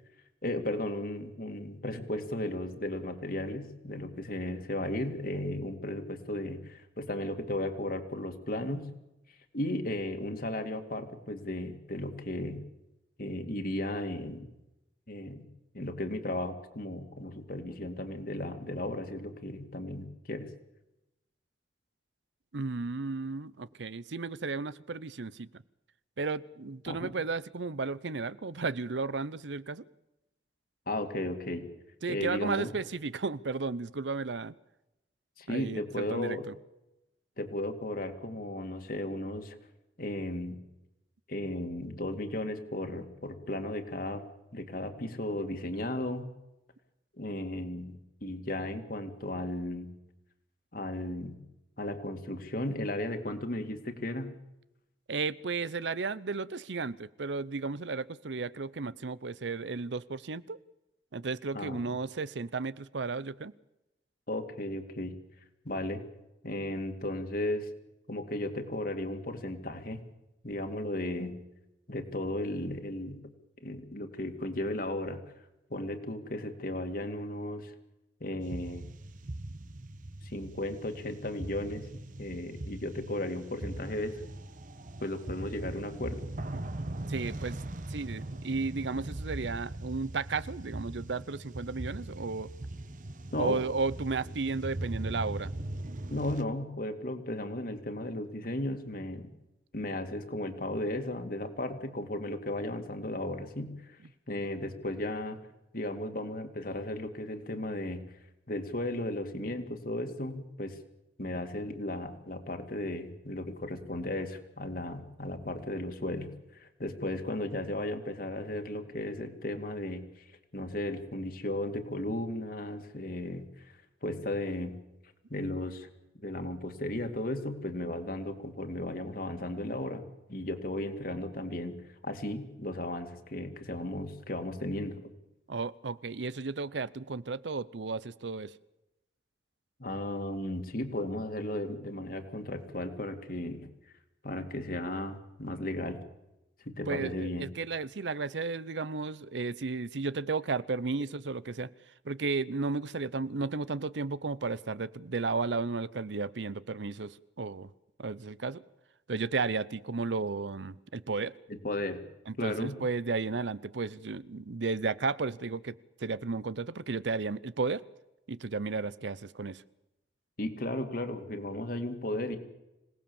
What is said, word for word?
eh, perdón, un, un presupuesto de los, de los materiales, de lo que se, se va a ir, eh, un presupuesto de, pues también lo que te voy a cobrar por los planos y eh, un salario aparte, pues de, de lo que eh, iría en, eh, en lo que es mi trabajo, pues, como, como supervisión también de la, de la obra, si es lo que también quieres. Mm, ok, sí me gustaría una supervisioncita. Pero tú no me Ajá. puedes dar así como un valor general, como para yo irlo ahorrando, si es el caso. Ah, ok, ok. Sí, Eh, quiero algo más digamos, específico, perdón, discúlpame la... sí, te Ahí ser tan directo. puedo, te puedo cobrar como, no sé, unos em, em, dos millones por, por plano de cada, de cada piso diseñado. em, y ya en cuanto al, al, a la construcción, ¿el área de cuánto me dijiste que era? Eh, pues el área del lote es gigante, pero digamos el área construida creo que máximo puede ser el dos por ciento. Entonces creo que Ah, unos sesenta metros cuadrados, yo creo. ok, ok, vale. Entonces, como que yo te cobraría un porcentaje, digámoslo, de, de todo el, el- el- lo que conlleve la obra. Ponle tú que se te vayan unos eh, cincuenta, ochenta millones eh, y yo te cobraría un porcentaje de eso. Pues lo podemos llegar a un acuerdo. Sí, pues sí, y digamos eso sería un tacazo, digamos yo darte los cincuenta millones o, o, No, o tú me vas pidiendo dependiendo de la obra. no, no. Por ejemplo, empezamos en el tema de los diseños. Me, me haces como el pago de esa, de esa parte conforme lo que vaya avanzando la obra, ¿sí? Eh, después ya, digamos, vamos a empezar a hacer lo que es el tema de, del suelo, de los cimientos, todo esto. Pues me das el- la, la parte de lo que corresponde a eso, a la, a la parte de los suelos. Después, cuando ya se vaya a empezar a hacer lo que es el tema de, no sé, de fundición de columnas, eh, puesta de de los, de la mampostería, todo esto, pues me vas dando conforme vayamos avanzando en la hora y yo te voy entregando también así los avances que, que, se vamos, que vamos teniendo. Oh, ok, ¿y eso yo tengo que darte un contrato o tú haces todo eso? Am, sí, podemos hacerlo de, de manera contractual para que, para que sea más legal, si te Pues parece eh, es que bien. la, sí, la gracia es, digamos, eh, si, si yo te tengo que dar permisos o lo que sea, porque no me gustaría, tan- no tengo tanto tiempo como para estar de, de lado a lado en una alcaldía pidiendo permisos o, o ese es el caso. Entonces yo te daría a ti como lo, el poder. El poder, Entonces, claro. pues de ahí en adelante, pues yo- desde acá, por eso te digo que sería primero un contrato, porque yo te daría el poder y tú ya mirarás qué haces con eso. Y claro, claro, firmamos ahí un poder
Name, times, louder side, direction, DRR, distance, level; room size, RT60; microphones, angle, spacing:
voice 1, 0.4-8.9 9.5-12.6 13.2-14.4 15.1-15.4 15.7-20.5 26.9-27.1 30.9-31.6 32.1-32.7 35.4-36.5 37.4-39.6 40.0-40.6 41.3-44.3 44.5-46.3 47.2-49.9 50.7-51.4 51.8-54.3 61.5-62.0 64.3-65.2 65.6-66.0 66.4-67.7 68.1-70.0 70.4-71.4 71.9-73.2 73.6-75.2 75.7-77.7 78.2-78.9 80.2-81.9 82.2-84.2 85.0-86.2 93.3-93.6 96.1-99.3 99.7-104.0 104.3-105.4 105.7-108.0 108.5-110.8 111.2-120.0 120.5-123.7 124.0-124.8 125.3-125.9 126.2-130.0 130.3-131.8 132.0-135.1 139.8-143.7 144.2-146.0 146.6-147.5 161.5-162.0 162.4-162.8 170.4-172.4, left 1 dB, 55° left, 6 dB, 2.4 m, -35 dB
voice 2, 22.5-25.5 26.2-29.8 32.0-34.5 35.5-36.4 55.1-60.6 61.1-63.5 86.5-86.6 87.1-87.6 87.9-92.5 93.4-95.5 135.5-138.5 146.9-151.7 152.0-157.7 158.0-158.6 159.1-161.3 162.3-165.7 166.0-167.8 168.3-169.6, right 4 dB, 85° right, 18 dB, 0.7 m, -33 dB
sound 1, 78.4-96.4, right 1 dB, 50° right, 1.0 m, -40 dB
26.5 x 18.0 x 7.2 m, 0.92 s
head